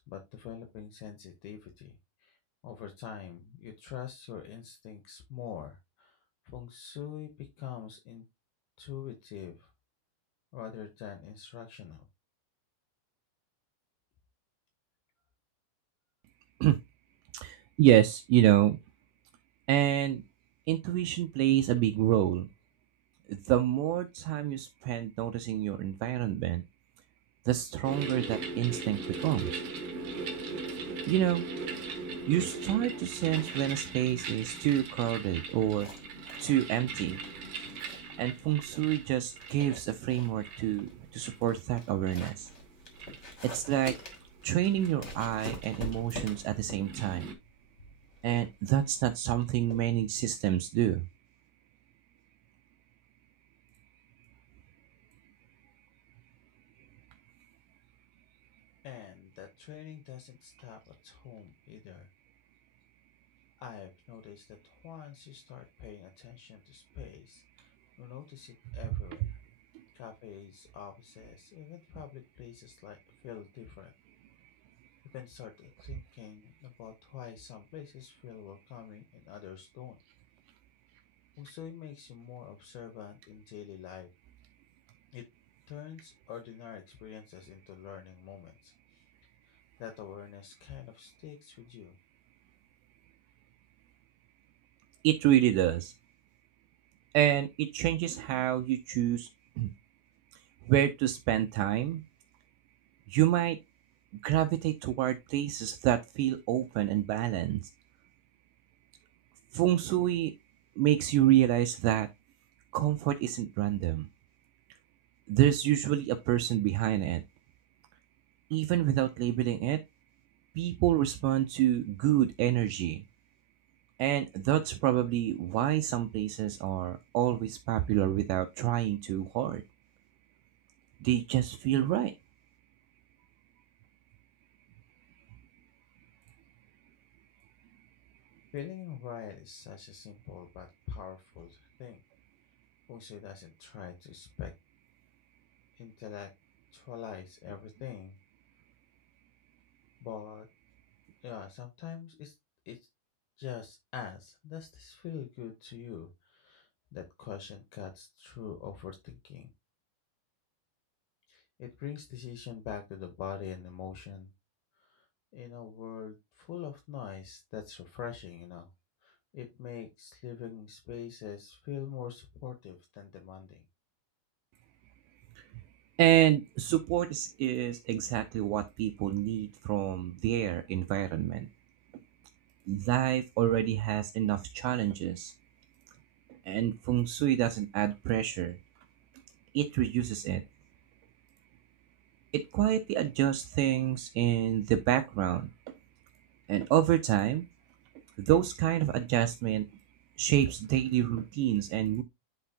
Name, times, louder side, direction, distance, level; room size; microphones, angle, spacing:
voice 1, 0.0-2.4 2.6-6.2 6.5-8.2 8.8-9.7 10.5-12.0 58.8-62.1 63.6-67.7 68.0-69.2 69.9-73.0 73.2-73.9 75.1-80.0 81.4-84.1 85.1-85.2 85.7-89.0 89.5-92.0 138.5-142.0 142.9-144.5 145.8-146.3 146.7-148.2 150.0-150.5 151.2-152.3 152.7-152.8 153.4-159.5 161.3-164.3 164.8-165.1 165.3-168.7 169.0-173.7, left 9 dB, 75° left, 2.3 m, -44 dB
voice 2, 17.3-18.8 19.7-20.2 20.7-22.5 23.3-26.6 27.5-29.6 31.1-31.5 32.3-35.9 36.4-37.2 38.2-42.5 43.4-43.9 44.4-47.3 48.2-51.0 69.2-69.3 95.0-95.9 97.1-99.3 99.6-99.7 100.7-102.0 103.1-103.6 104.2-107.6 109.5-110.3 110.8-112.1 112.7-114.1 115.3-117.2 118.5-119.8 120.6-123.0 124.0-129.6 131.0-132.1 175.4-175.5 176.0-181.5 182.7-185.3 186.5-188.6 189.5-190.4 192.3-195.5 196.5-197.5 198.2-199.7 200.2-202.0, right 13 dB, 85° right, 2.5 m, -28 dB
sound 1, 27.8-47.3, right 3 dB, 60° right, 2.5 m, -41 dB
sound 2, 31.6-50.2, left 1 dB, 40° left, 1.0 m, -47 dB
11.0 x 3.9 x 2.7 m
omnidirectional pair, 5.4 m